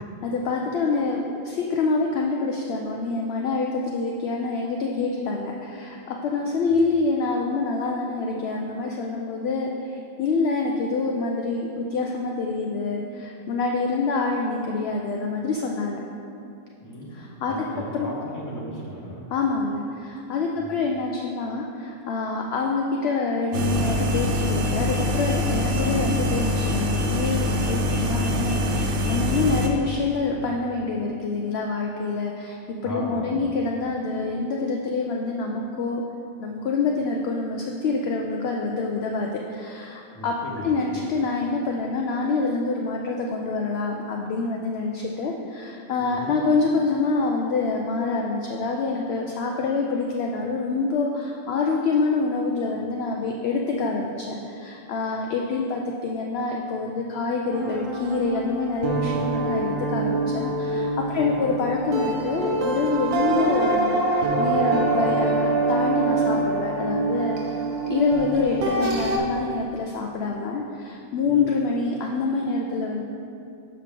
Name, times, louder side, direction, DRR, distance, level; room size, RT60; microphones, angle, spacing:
voice 1, 0.2-16.0 17.1-17.5 17.9-18.1 19.3-32.6 32.8-36.0 36.4-40.4 40.6-67.4 67.9-73.0, left 3 dB, 70° left, 0 dB, 0.6 m, -26 dB
voice 2, 16.8-17.1 17.5-19.3 20.6-20.7 32.8-33.4 40.1-41.0 46.0-46.4 61.1-61.5 71.2-71.4, equal, 15° left, -5 dB, 1.0 m, -36 dB
sound 1, 23.5-29.7, left 1 dB, 60° right, 0.9 m, -24 dB
Atmospheric guitar solo, 57.5-69.2, right 2 dB, 80° right, 1.2 m, -25 dB
6.9 x 5.9 x 3.6 m, 2.7 s
omnidirectional pair, 1.5 m